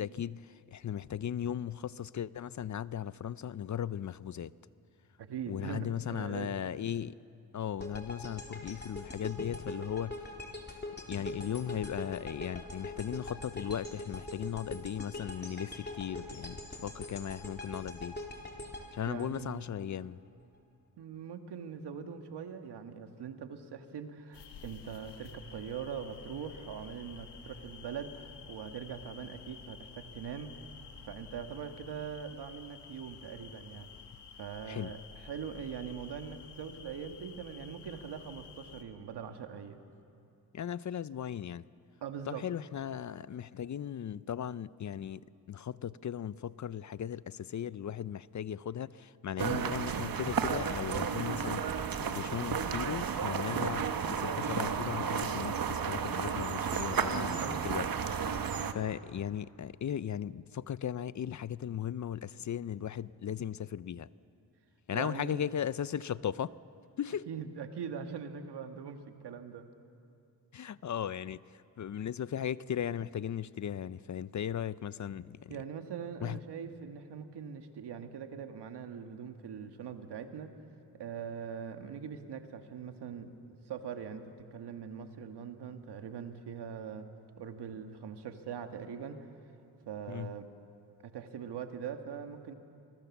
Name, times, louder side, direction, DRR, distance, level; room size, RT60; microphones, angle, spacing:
voice 1, 0.0-4.5 5.5-7.2 7.5-10.1 11.1-18.2 18.9-20.2 34.7-34.9 40.5-41.6 42.3-45.2 45.5-51.6 52.0-58.2 58.7-64.1 64.9-66.5 67.0-67.3 70.5-75.6 76.2-76.4 90.1-90.3, left 9 dB, 45° left, 18 dB, 0.6 m, -37 dB
voice 2, 5.2-6.5 19.0-19.7 21.0-30.5 31.0-33.9 34.4-39.8 42.0-42.5 57.1-57.5 64.9-65.5 67.3-69.7 75.5-80.5 80.9-87.1 87.4-89.2 89.9-90.5 91.0-92.5, right 7 dB, 80° right, 6 dB, 1.7 m, -42 dB
sound 1, 7.8-20.0, left 2 dB, 25° left, 3.7 m, -43 dB
sound 2, 24.3-38.8, left 6 dB, 85° left, 1.8 m, -51 dB
sound 3, 49.4-58.7, right 6 dB, 60° right, 1.3 m, -33 dB
25.0 x 21.5 x 7.2 m, 2.5 s
cardioid pair, 65°, 40 cm